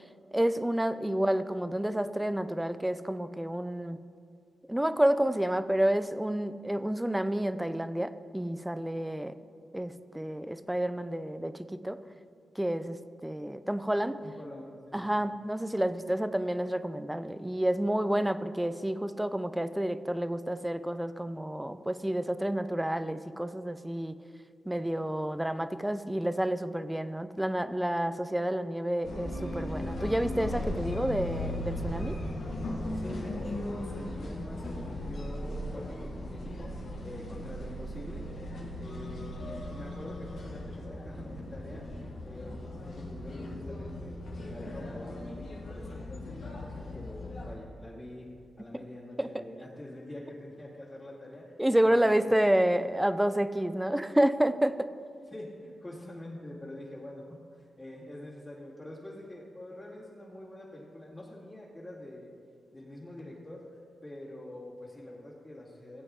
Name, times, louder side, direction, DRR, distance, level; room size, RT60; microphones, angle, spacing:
voice 1, 0.3-4.0 4.7-9.3 9.7-12.0 12.6-13.0 13.2-14.2 14.9-24.1 24.7-32.2 48.7-48.8 49.2-49.4 51.6-54.9, right 1 dB, 10° right, 12 dB, 0.5 m, -29 dB
voice 2, 14.2-15.1 32.9-38.3 38.8-48.3 48.6-52.2 55.3-62.3 62.7-63.7 64.0-66.0, left 1 dB, 30° left, -7 dB, 2.4 m, -45 dB
sound 1, 29.0-47.6, left 1 dB, 75° left, 1.9 m, -37 dB
15.5 x 7.8 x 3.8 m, 2.2 s
cardioid pair, 60°, 0 cm